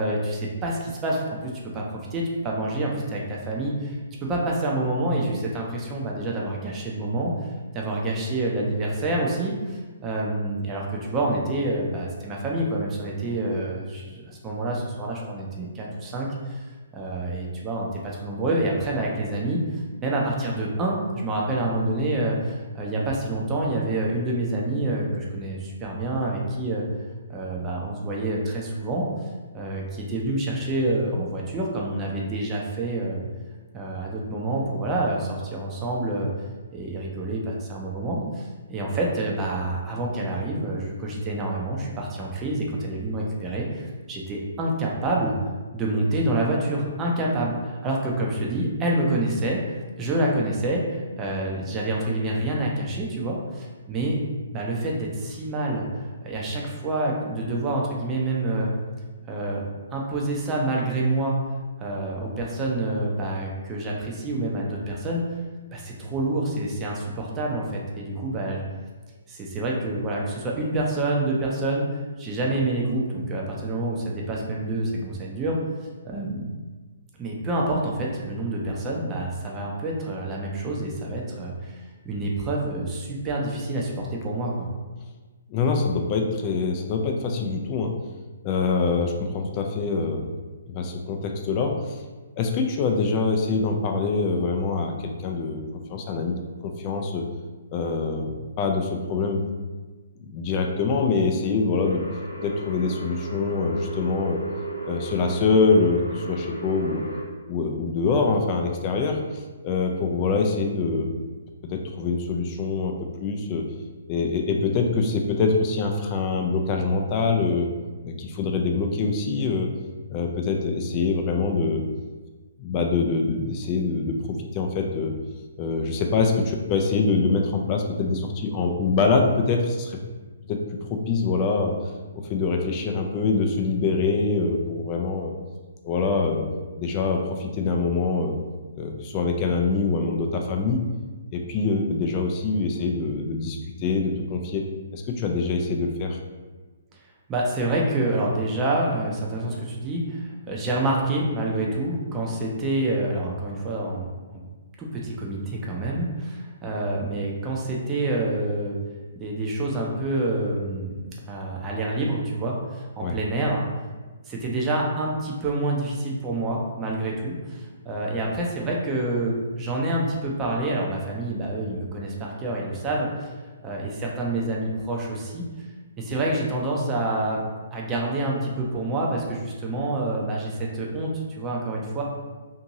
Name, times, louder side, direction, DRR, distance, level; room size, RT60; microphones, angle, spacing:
voice 1, 0.0-7.4 7.7-16.6 16.9-26.8 27.3-29.1 29.5-33.3 33.7-36.3 36.7-45.3 45.7-54.2 54.5-58.7 59.3-59.6 59.9-61.4 61.8-65.2 65.7-68.6 69.3-71.9 72.2-75.6 76.0-76.5 77.2-84.7 147.3-154.1 154.3-154.4 154.8-158.8 159.1-161.0 161.3-163.6 164.3-173.3 173.6-175.5 176.0-177.4 177.7-182.0, right 2 dB, 20° right, -2 dB, 0.5 m, -27 dB
voice 2, 85.5-87.9 88.4-90.3 90.7-92.0 92.4-97.3 97.7-99.4 100.2-102.0 102.4-104.4 104.8-107.0 107.5-109.2 109.6-111.1 111.6-113.7 114.1-117.7 118.0-119.7 120.1-121.8 122.6-125.1 125.6-130.0 130.5-131.8 132.2-135.3 135.8-136.5 136.8-138.4 138.7-140.8 141.3-144.7 144.9-146.2 163.0-163.1, left 4 dB, 30° left, 3 dB, 0.4 m, -24 dB
sound 1, 101.8-107.2, right 2 dB, 85° left, 0.5 m, -35 dB
2.6 x 2.6 x 2.9 m, 1.3 s
figure-of-eight pair, 125°, 0 cm